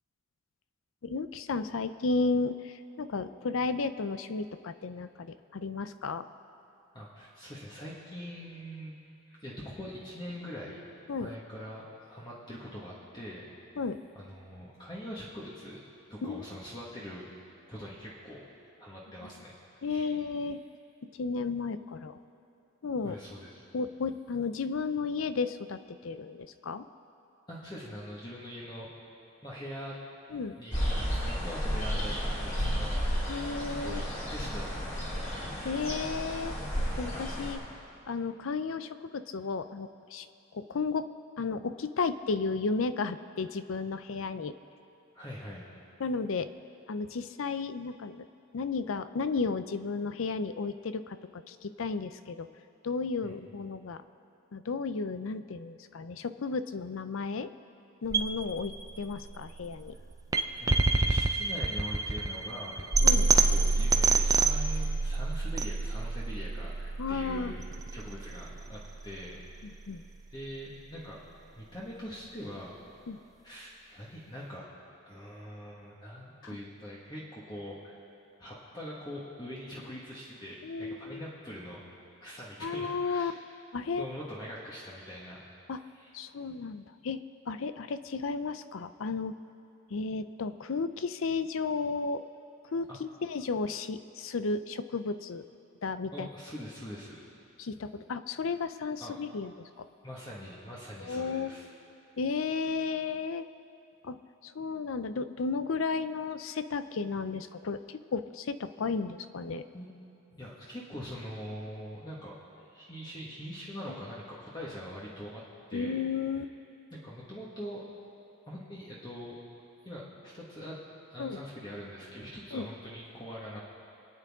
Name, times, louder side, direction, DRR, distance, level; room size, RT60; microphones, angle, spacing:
voice 1, 1.0-6.3 11.1-11.3 13.8-14.0 16.2-16.6 19.2-19.3 19.8-20.6 21.2-22.2 22.8-23.2 23.7-26.8 30.3-30.6 33.3-34.1 35.6-36.5 37.0-37.6 38.1-40.3 40.5-41.1 41.4-44.5 46.0-46.5 46.9-48.3 48.5-52.5 52.8-54.0 54.5-57.5 58.0-60.0 63.0-63.3 67.0-67.5 69.6-70.1 73.1-73.2 80.6-81.2 82.6-83.3 83.7-84.1 85.7-85.8 86.1-89.3 89.9-92.2 92.7-95.4 95.8-96.3 97.6-99.9 101.0-101.5 102.2-103.4 104.0-104.2 104.4-109.6 115.7-116.5 121.2-121.4 122.5-122.7, left 4 dB, 70° left, 12 dB, 0.5 m, -33 dB
voice 2, 6.9-9.0 9.3-10.8 11.2-13.5 14.1-15.8 16.1-17.3 17.7-18.4 18.8-20.1 23.0-23.6 27.5-28.9 29.4-30.0 30.6-33.1 33.8-35.2 45.1-45.7 53.2-53.3 60.6-67.6 67.9-69.4 70.3-71.2 71.5-72.8 73.4-74.7 75.1-78.0 78.4-81.9 82.2-83.3 83.9-85.5 85.9-86.1 92.9-93.0 96.1-97.2 99.0-99.1 100.0-101.7 109.7-110.0 110.4-112.3 112.7-115.4 115.7-116.0 116.9-117.8 118.5-119.4 119.8-120.8 121.1-123.6, equal, 20° left, -6 dB, 1.5 m, -43 dB
sound 1, 30.7-37.5, equal, 40° left, 3.3 m, -32 dB
sound 2, 58.1-70.1, right 3 dB, 15° right, 0.4 m, -28 dB
27.5 x 9.2 x 3.6 m, 2.7 s
head